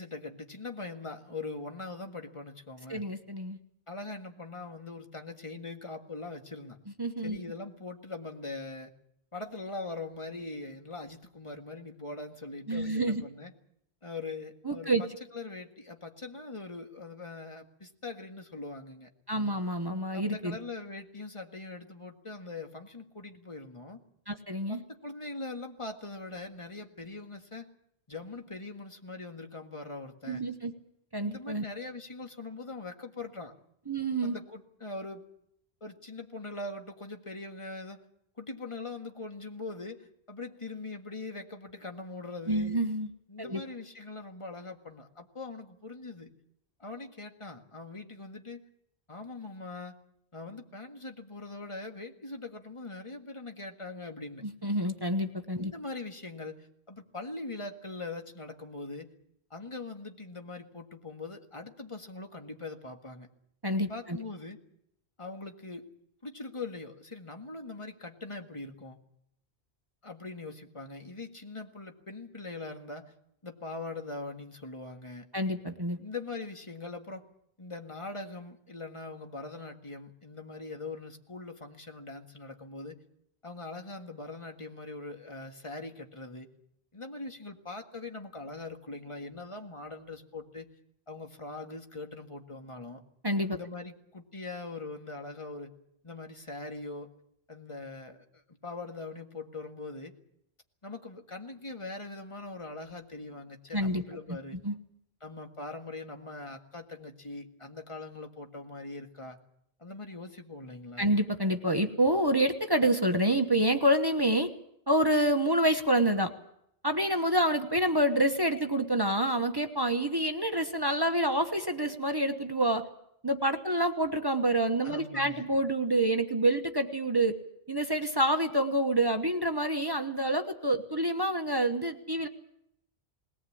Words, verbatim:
சட்டை கட்டு. சின்ன பையன் தான். ஒரு ஒண்ணாவது தான் படிப்பான்னு வச்சுக்கோங்களேன். சரிங்க, சரிங்க. அழகா என்ன பண்ணான், அவன் வந்து ஒரு தங்க செயினு, காப்புலாம் வச்சிருந்தான். சரி இதெல்லாம் போட்டு நம்ம அந்த படத்துலலாம் வர மாரி, எல்லாம் அஜித் குமார் மாரி நீ போடான்னு சொல்லிட்டு அவனுக்கு என்ன பண்ணேன், ஒரு ஒரு ஊக்குவிச்சு. பச்சை கலர் வேட்டி பச்சன்னா அது ஒரு அது வ பிஸ்தா கிரீன்னு சொல்லுவாங்கங்க. ஆமா, ஆமா, ஆமாமா. அந்த இருக்கு, இருக்கு. கலர்ல வேட்டியும், சட்டையும் எடுத்து போட்டு அந்த ஃபங்ஷனுக்கு கூட்டிட்டு போயிருந்தோம். ஆ, சரிங்க. மத்த குழந்தைகள எல்லாம் பார்த்தத விட, நெறைய பெரியவங்க "ச்சே! ஜம்முனு பெரிய மனுஷன் மாரி வந்திருக்கான் பார்றா ஒருத்தன்." இந்த மாரி கண்டிப்பா. நெறைய விஷயங்கள் சொல்லும்போது அவன் வெட்கப்பட்டுட்டான். அந்த ம். குட் ஒரு ஒரு சின்ன பொண்ணுகளாகட்டும், கொஞ்சம் பெரியவங்க ஏதோ குட்டி பொண்ணுங்கலாம் வந்து கொஞ்சும்போது, அப்படியே திரும்பி அப்படியே வெட்கப்பட்டு கண்ண மூடுறது. இந்த மாரி கண்டிப்பா. விஷயங்கள்லாம் ரொம்ப அழகா பண்ணான். அப்போ அவனுக்கு புரிஞ்சது. அவனே கேட்டான். அவன் வீட்டுக்கு வந்துட்டு, "ஆமா மாமா, நான் வந்து பேண்ட் ஷர்ட் போடுறத விட, வேட்டி சட்டை கட்டும்போது நெறைய பேர் என்ன கேட்டாங்க." அப்படின்னு. கண்டிப்பா, இந்த கண்டிப்பா. மாரி விஷயங்கள். அப்புறம் பள்ளி விழாக்கள்ல ஏதாச்சும் நடக்கும்போது, அங்க வந்துட்டு இந்த மாரி போட்டு போம்போது, அடுத்த பசங்களும் கண்டிப்பா இத பார்ப்பாங்க. கண்டிப்பா, கண்டிப்பா. பார்க்கும்போது, அவங்களுக்கு புடிச்சிருக்கோ இல்லையோ, சரி நம்மளும் இந்த மாரி கட்டுனா எப்படி இருக்கும்? அப்படின்னு யோசிப்பாங்க. இதே சின்ன புள்ள பெண் பிள்ளைகளா இருந்தா, இந்த பாவாடை தாவணின்னு சொல்லுவாங்க. கண்டிப்பா, கண்டிப்பா. இந்த மாரி விஷயங்கள். அப்புறம் இந்த நாடகம், இல்லன்னா அவங்க பரதநாட்டியம், இந்த மாரி ஏதோ ஒரு ஸ்கூல்ல ஃபங்ஷன் டான்ஸ் நடக்கும்போது, அவங்க அழகா அந்த பரதநாட்டியம் மாரி ஒரு அ சாரி கட்டுறது. இந்த மாரி விஷயங்கள் பார்க்கவே நமக்கு அழகா இருக்கும் இல்லைங்களா? என்னதான் மாடர்ன் ட்ரெஸ் போட்டு, அவங்க ஃப்ராகு, ஸ்கர்ட்ன்னு போட்டு வந்தாலும், கண்டிப்பா, இந்த கண்டிப்பா. மாரி குட்டியா ஒரு வந்து அழகா ஒரு இந்த மாரி சாரியோ, அந்த பாவாடை தாவணியோ போட்டு வரும்போது, நமக்கு கண்ணுக்கே வேற விதமான ஒரு அழகா தெரிவாங்க. ச்சே! நம்ம கண்டிப்பா, பிள்ளை பாரு. கண்டிப்பா. நம்ம பாரம்பரியம் நம்ம அக்கா, தங்கச்சி அந்த காலங்கள்ல போட்ட மாரியே இருக்கா? அந்த மாரி யோசிப்போம் இல்லைங்களா? கண்டிப்பா, கண்டிப்பா. இப்போ ஒரு எடுத்துக்காட்டுக்கு சொல்றேன். இப்ப என் குழந்தையுமே ஒரு மூணு வயசு குழந்தை தான். அப்படின்னும்போது அவனுக்கு போய் நம்ம ட்ரெஸ் எடுத்து குடுத்தோம்னா, அவன் கேட்பான், "இது என்ன ட்ரெஸ் நல்லாவே இல்ல. ஆஃபீஸர் ட்ரெஸ் மாரி எடுத்துட்டு வா. இந்த படத்துலலாம் போட்டுருக்கான் பாரு. அந்த மாரி ஆமாங்க. ஃபேண்ட் போட்டு விடு. எனக்கு பெல்ட் கட்டி விடு. இந்த சைடு சாவி தொங்க விடு." அப்படின்ற மாரி அந்த அளவுக்கு து துல்லியமா அவங்க வந்து டிவில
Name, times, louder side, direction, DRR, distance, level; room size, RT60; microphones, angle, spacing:
voice 1, 0.0-3.0 3.9-6.8 7.2-8.9 9.3-13.5 14.0-19.1 20.1-24.0 24.7-27.7 28.1-30.4 31.2-33.5 34.2-35.2 35.8-38.0 38.4-42.7 43.3-46.3 46.8-48.6 49.1-50.0 50.3-54.4 55.6-59.1 59.5-63.3 63.9-64.6 65.2-65.9 66.2-69.0 70.0-73.1 73.4-75.3 76.0-77.2 77.6-83.0 83.4-86.5 86.9-90.7 91.1-93.0 93.5-95.7 96.0-97.1 97.5-100.1 100.8-104.6 105.2-109.4 109.8-111.1 124.8-125.5, left 3 dB, 30° left, 4 dB, 1.8 m, -42 dB
voice 2, 2.9-3.6 7.0-7.4 12.7-13.2 14.6-15.0 19.3-20.6 24.3-24.8 30.3-30.7 31.1-31.7 33.9-34.3 42.5-43.1 43.4-43.6 54.4-55.7 63.6-64.2 75.3-76.0 93.2-93.6 103.7-104.0 104.3-104.4 104.6-104.7 111.0-114.5 114.9-116.3 116.8-122.8 123.2-127.3 127.7-132.3, right 1 dB, 20° right, 7 dB, 1.1 m, -27 dB
20.5 x 18.0 x 8.6 m, 0.75 s
omnidirectional pair, 1.1 m